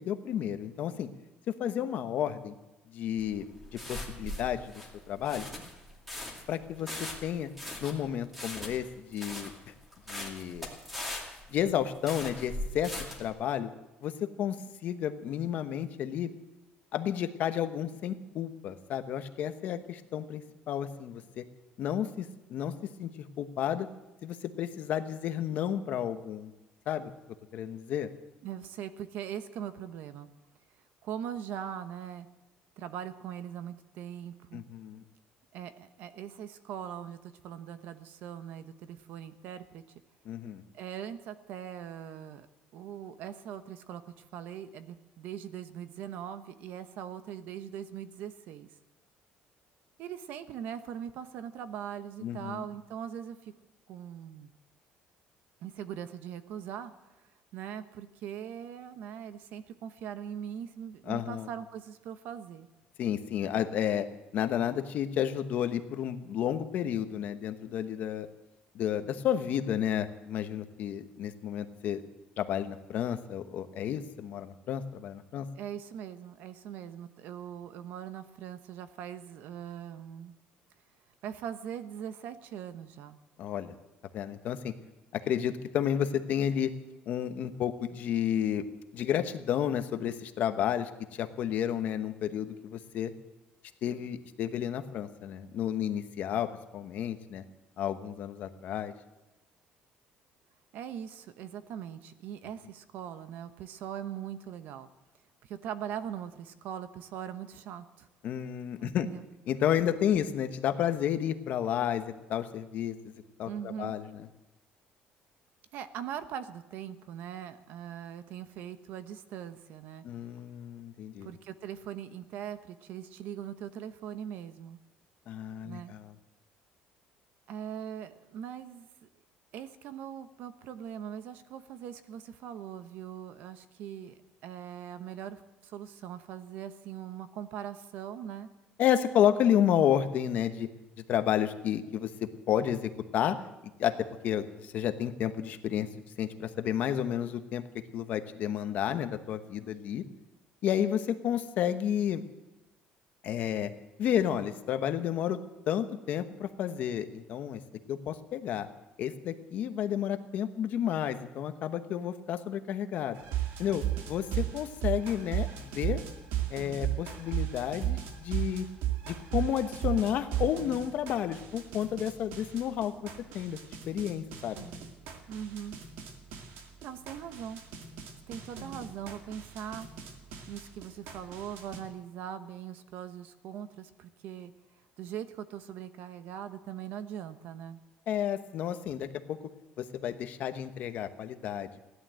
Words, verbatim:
é o primeiro. Então, assim, se eu fazer uma ordem de, de possibilidades do seu trabalho, para que você tenha, num momento como esse, de, de, de exaustão, né, de excesso de trabalho, você consiga minimamente ali abdicar de algum sem culpa, sabe? Eu acho que essa é a questão principal, assim, você não se, não se sentir culpada se você precisar dizer não para algum, sabe o que eu tô querendo dizer? Eu sei, porque esse que é o meu problema. Como eu já, né, trabalho com eles há muito tempo, Uhum. é, é- essa escola onde eu estou te falando da tradução, né, e do telefone intérprete, Uhum. é antes até ah, o, essa outra escola que eu te falei é de- desde dois mil e dezenove e essa outra é desde dois mil e dezesseis. Eles sempre, né, foram me passando trabalhos e tal, Uhum. então às vezes eu fico com insegurança de recusar, né, porque, né, eles sempre confiaram em mim, e me me passaram Aham. coisas para eu fazer. Sim, sim. A- é, nada, nada te, te ajudou ali por um longo período, né? Dentro dali da, da, da sua vida, né? Imagino que nesse momento você trabalha na França, ou, é isso? Você mora na França, trabalha na França? É isso mesmo, é isso mesmo. Eu, eu moro na França já faz. ahn, vai fazer dezessete anos já. Olha, tá vendo? Então, assim, acredito que também você tem ali um, um pouco de, de gratidão, né, sobre esses trabalhos que te acolheram, né, num período que você esteve, esteve ali na França, né? No, no inicial, principalmente, né? Há alguns anos atrás. É isso, exatamente. E essa escola, né, o pessoal é muito legal. Porque eu trabalhava numa outra escola, o pessoal era muito chato, Hum, entendeu? então ainda tem isso, né? Te dá prazer ir para lá, executar os serviços, executar os Uhum. trabalhos, né? É, a maior parte do tempo, né, ah, eu tenho feito à distância, né? Hum, entendi. Porque o telefone intérprete, eles te ligam no teu telefone mesmo, Ah, né? legal. É, mas esse que é o meu, meu problema. Mas eu acho que eu vou fazer isso que você falou, viu? Eu acho que é, a melhor solução é fazer assim uma comparação, né? É, você coloca ali uma ordem, né, de, de trabalhos que, que você pode executar, e até porque você já tem tempo de experiência suficiente para saber mais ou menos o tempo que aquilo vai te demandar, né, da tua vida ali. E aí você consegue é, ver, olha, esse trabalho eu demoro tanto tempo para fazer, então esse daqui eu posso pegar. Esse daqui vai demorar tempo demais, então acaba que eu vou ficar sobrecarregado. Entendeu? Você consegue, né, ver é, possibilidades de, de como adicionar ou não trabalhos por conta dessa, desse know-how que você tem, dessa experiência, sabe? Uhum. Não, você tem razão. Você tem toda a razão. Vou pensar nisso que você falou, vou analisar bem os prós e os contras, porque do jeito que eu tô sobrecarregada também não adianta, né? É, senão assim, daqui a pouco você vai deixar de entregar a qualidade,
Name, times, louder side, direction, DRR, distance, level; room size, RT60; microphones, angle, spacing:
voice 1, 0.1-1.1 1.5-2.5 2.9-3.5 3.7-4.7 5.1-5.5 6.5-7.5 7.8-9.5 10.1-10.7 11.5-13.7 14.0-16.3 16.9-21.4 21.8-23.9 24.2-26.5 26.9-27.1 27.5-28.1 34.5-35.0 40.2-40.6 52.2-52.6 61.1-61.5 63.0-64.1 64.3-68.3 68.7-72.0 72.4-75.5 83.4-83.8 84.1-84.7 85.1-86.7 87.1-88.6 88.9-93.1 93.8-97.4 97.8-98.9 108.2-109.1 109.5-113.1 113.4-113.5 113.8-114.1 120.0-121.3 125.3-126.1 138.8-140.7 141.1-143.4 143.8-145.9 146.2-147.6 147.9-150.0 150.6-152.2 153.2-153.7 154.0-155.4 155.7-157.6 157.9-158.7 159.0-163.2 163.6-166.0 166.5-168.7 169.1-173.6 173.9-174.6 188.1-189.4 189.8-191.7, left 10 dB, 50° left, 9 dB, 1.0 m, -31 dB
sound 1, 3.2-13.3, left 1 dB, 5° right, 2.5 m, -40 dB
voice 2, 28.4-30.3 31.0-32.3 32.8-34.6 35.5-39.8 40.7-42.5 42.7-48.7 50.0-53.5 53.9-54.5 55.6-56.9 57.5-62.7 75.6-80.3 81.2-83.2 100.7-104.9 105.4-108.1 108.8-109.2 113.4-113.9 115.7-120.0 121.2-124.8 125.6-125.9 127.5-129.1 129.5-138.5 175.3-175.8 176.8-177.6 178.3-179.9 180.5-184.5 185.0-187.8, right 9 dB, 65° right, 12 dB, 1.0 m, -41 dB
sound 2, 163.2-181.8, right 11 dB, 85° right, 2.1 m, -36 dB
16.0 x 11.5 x 7.5 m, 1.1 s
cardioid pair, 170°, 3 cm